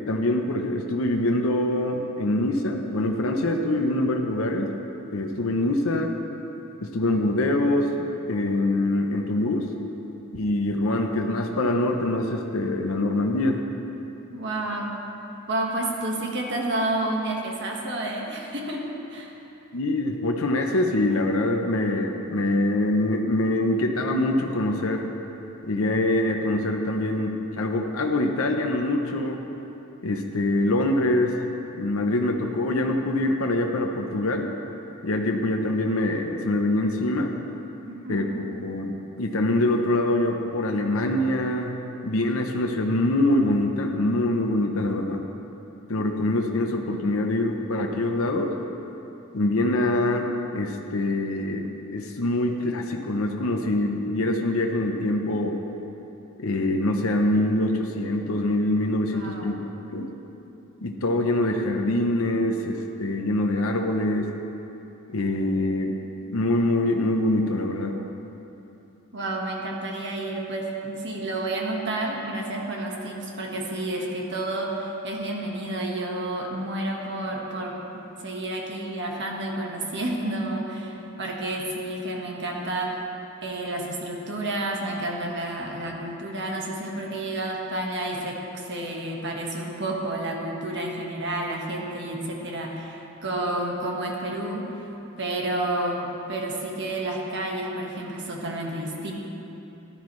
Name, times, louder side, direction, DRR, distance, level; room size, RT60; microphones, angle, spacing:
voice 1, 0.1-4.7 5.1-6.1 6.8-9.7 10.3-13.6 19.7-25.1 25.7-29.4 30.0-31.4 31.8-34.5 35.0-37.3 38.1-41.7 42.0-45.3 45.9-48.6 49.3-55.6 56.4-59.6 59.9-60.1 60.8-64.3 65.1-66.0 66.3-68.0, left 1 dB, 70° left, 3 dB, 0.8 m, -24 dB
voice 2, 14.3-15.0 15.5-18.8 19.1-19.3 37.8-38.3 59.1-59.6 69.1-83.0 83.4-94.7 95.2-99.1, right 1 dB, 55° right, -1 dB, 1.6 m, -30 dB
14.5 x 11.5 x 3.2 m, 3.0 s
head